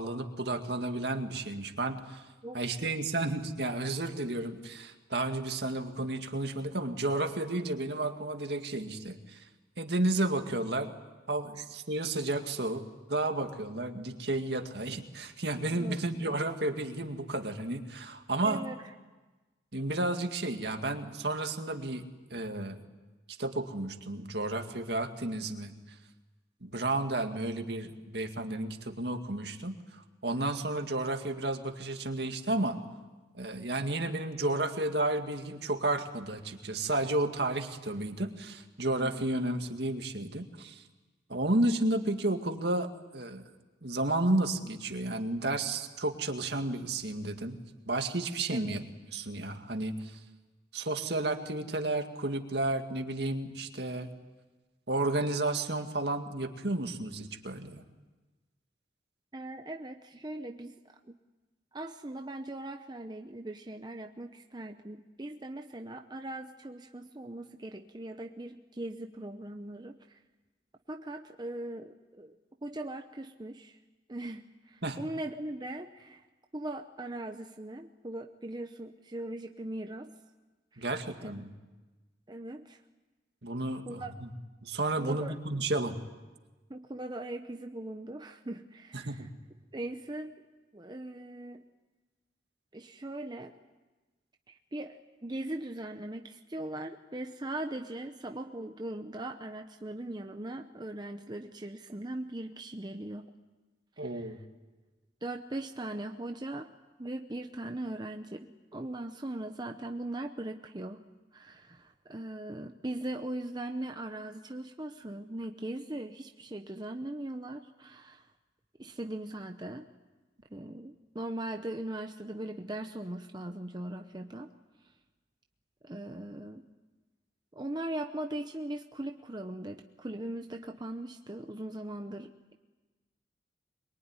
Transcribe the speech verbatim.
Alınıp budaklanabilen bir şeymiş. Ben ya işte insan ya özür diliyorum. Daha önce biz seninle bu konuyu hiç konuşmadık ama coğrafya deyince benim aklıma direkt şey işte. E, denize bakıyorlar. Hava, suyu sıcak soğuk. Dağa bakıyorlar. Dikey yatay. Ya benim Evet. bütün coğrafya bilgim bu kadar hani. Ama Evet. birazcık şey ya ben sonrasında bir e, kitap okumuştum. Coğrafya ve Akdeniz mi? Brownell mi öyle bir beyefendinin kitabını okumuştum. Ondan sonra coğrafya biraz bakış açım değişti ama e, yani yine benim coğrafyaya dair bilgim çok artmadı açıkçası. Sadece o tarih kitabıydı. Coğrafyayı önemsediği bir şeydi. Onun dışında peki okulda e, zamanın nasıl geçiyor? Yani ders çok çalışan birisiyim dedin. Başka hiçbir şey mi Evet. yapmıyorsun ya? Hani sosyal aktiviteler, kulüpler, ne bileyim işte organizasyon falan yapıyor musunuz hiç böyle? Ee, evet, şöyle biz aslında ben coğrafyayla ilgili bir şeyler yapmak isterdim. Bizde mesela arazi çalışması olması gerekir ya da bir gezi programları. Fakat e, hocalar küsmüş. Bunun nedeni de Kula arazisine, Kula biliyorsun jeolojik bir miras. Gerçekten mi? Evet. Bunu Kula, sonra bunu bir Kula'da, konuşalım. Kula'da ayak izi bulundu. Neyse, eee, şöyle bir gezi düzenlemek istiyorlar ve sadece sabah olduğunda araçların yanına öğrenciler içerisinden bir kişi geliyor. Oo. Dört beş tane hoca ve bir tane öğrenci. Ondan sonra zaten bunlar bırakıyor. Ee, bize o yüzden ne arazi çalışması ne gezi hiçbir şey düzenlemiyorlar. İstediğimiz halde. Ee, normalde üniversitede böyle bir ders olması lazım coğrafyada. Ee, onlar yapmadığı için biz kulüp kuralım dedik. Kulübümüz de kapanmıştı. Uzun zamandır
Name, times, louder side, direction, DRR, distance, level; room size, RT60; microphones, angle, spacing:
voice 1, 0.0-2.2 2.5-9.5 9.8-10.9 11.3-18.6 19.7-22.0 22.3-22.8 23.3-25.7 26.6-32.8 33.3-40.8 41.3-43.4 43.8-48.8 49.1-50.2 50.7-54.1 54.9-57.8 74.8-75.0 80.8-81.5 83.4-84.3 84.6-86.0 88.9-89.3 104.0-104.4, right 2 dB, 65° right, 5 dB, 2.1 m, -32 dB
voice 2, 2.4-3.0 15.7-16.4 18.4-18.8 39.0-39.1 48.5-48.8 59.3-61.1 61.7-70.2 70.9-72.4 72.6-73.8 74.1-76.2 76.5-80.1 80.7-80.8 81.2-81.4 82.3-82.8 83.8-84.1 85.0-85.4 86.7-89.3 89.7-90.3 90.7-91.6 92.7-93.6 94.5-103.3 104.0-104.3 105.2-106.7 107.0-111.0 111.3-118.3 118.8-119.9 120.5-124.5 124.8-124.9 125.8-126.7 127.5-132.6, right 1 dB, 25° right, 5 dB, 0.8 m, -40 dB
23.0 x 23.0 x 9.7 m, 1.2 s
head